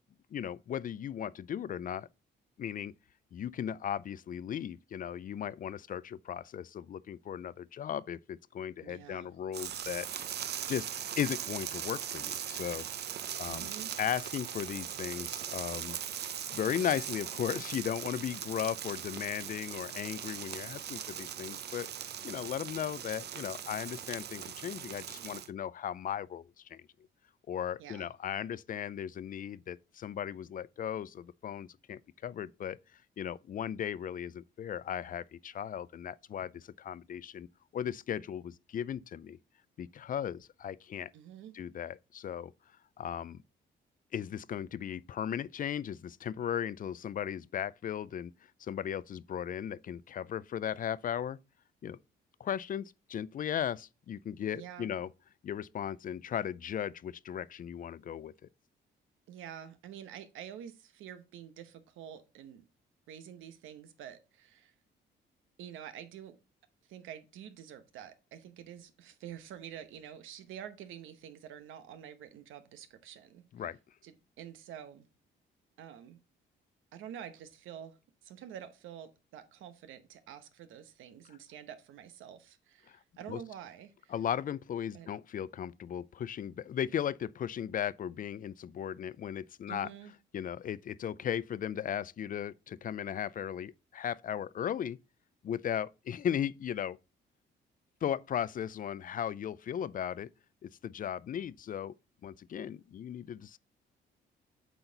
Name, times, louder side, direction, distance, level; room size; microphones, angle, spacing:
voice 1, 0.3-2.1 2.6-2.9 3.3-10.1 10.7-10.9 11.2-12.9 13.3-13.7 14.0-16.0 16.5-21.9 22.2-26.8 27.5-32.8 33.2-37.5 37.7-39.4 39.8-41.1 41.5-42.5 43.0-43.4 44.1-48.3 48.6-51.4 51.8-52.0 52.4-55.1 55.4-58.3 73.5-73.8 82.9-83.0 83.3-83.4 84.1-89.9 90.3-95.0 95.4-97.0 98.0-100.3 100.6-101.9 102.2-103.6, left 9 dB, 45° left, 0.4 m, -36 dB
voice 2, 8.8-9.3 13.5-13.9 27.8-28.1 41.1-41.6 54.5-54.9 59.3-62.6 63.1-64.7 65.6-66.4 66.9-73.4 74.0-75.1 75.8-76.2 76.9-78.0 78.2-84.2 84.9-85.1 89.7-90.1, right 9 dB, 90° right, 1.0 m, -48 dB
sound 1, 9.5-25.5, right 9 dB, 55° right, 0.7 m, -40 dB
8.0 x 4.3 x 3.9 m
cardioid pair, 90°, 20 cm